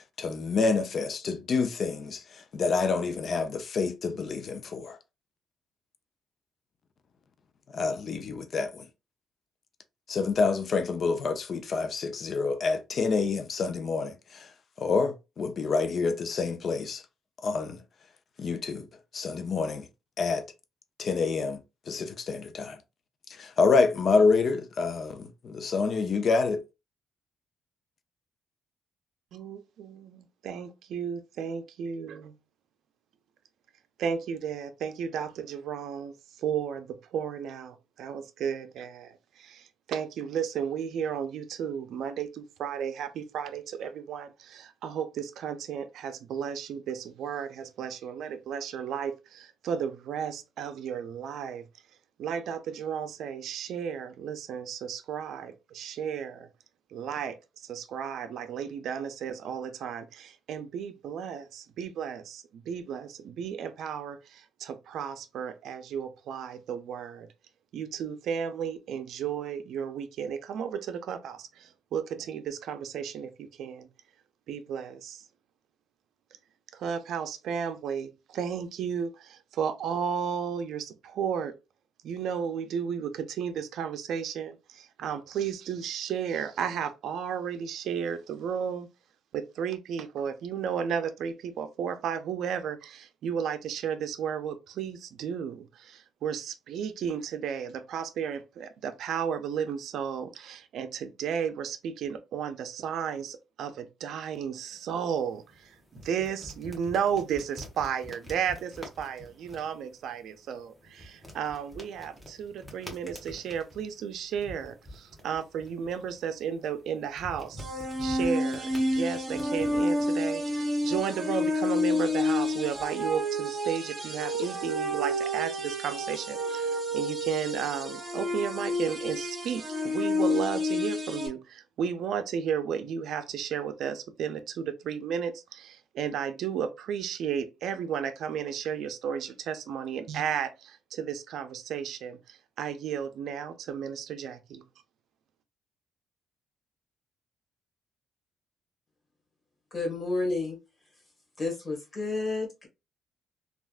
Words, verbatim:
to manifest, to do things that I don't even have the faith to believe him for. I'll leave you with that one. seven thousand Franklin Boulevard, Suite five sixty at ten a m Sunday morning. Or we'll be right here at the same place on YouTube Sunday morning at ten a m Pacific Standard Time. All right, moderator, um, Sonia, you got it. Thank you, thank you. Thank you, Dad. Thank you, Doctor Jerome, for the pouring out. That was good, Dad. Thank you. Listen, we here on YouTube Monday through Friday. Happy Friday to everyone. I hope this content has blessed you. This word has blessed you, and let it bless your life for the rest of your life. Like Doctor Jerome say, share, listen, subscribe, share, like, subscribe, like Lady Donna says all the time. And be blessed, be blessed, be blessed, be empowered to prosper as you apply the word. YouTube family, enjoy your weekend and come over to the clubhouse. We'll continue this conversation if you can. Be blessed. Clubhouse family, thank you for all your support. You know what we do. We will continue this conversation. Um, please do share. I have already shared the room with three people. If you know another three people, four or five, whoever you would like to share this word with, please do. We're speaking today, the prosperity, the power of a living soul. And today we're speaking on the signs of a dying soul. This, you know, this is fire. Dad, this is fire. You know, I'm excited. So um, we have two to three minutes to share. Please do share. Uh, for you members that's in the in the house, share. Yes, that came in today. Join the room, become a member of the house. We invite you up to the stage if you have anything you would like to add to this conversation. And you can um, open your mic and, and speak. We would love to hear from you. We want to hear what you have to share with us within the two to three minutes. And I do appreciate everyone that come in and share your stories, your testimony, and add to this conversation. I yield now to Minister Jackie. Good morning. This was good.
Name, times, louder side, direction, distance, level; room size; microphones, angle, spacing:
voice 1, 0.2-2.2 2.5-5.0 7.7-8.8 10.1-14.5 14.8-17.0 17.4-17.8 18.4-18.9 19.1-19.9 20.2-20.4 21.0-22.8 23.3-26.6, left 4 dB, 55° left, 0.5 m, -27 dB
voice 2, 29.3-32.4 34.0-36.1 36.4-51.7 52.2-56.5 56.9-67.3 67.7-73.9 74.5-75.2 76.7-81.5 82.0-88.9 89.3-117.6 118.0-144.6, right 7 dB, 75° right, 0.5 m, -34 dB
sound 1, 104.9-123.1, left 1 dB, ahead, 1.3 m, -49 dB
sound 2, 117.6-131.3, left 1 dB, 25° right, 1.2 m, -29 dB
voice 3, 149.7-150.6 151.4-152.7, left 3 dB, 30° left, 1.7 m, -30 dB
3.4 x 2.4 x 2.4 m
cardioid pair, 90°, 0 cm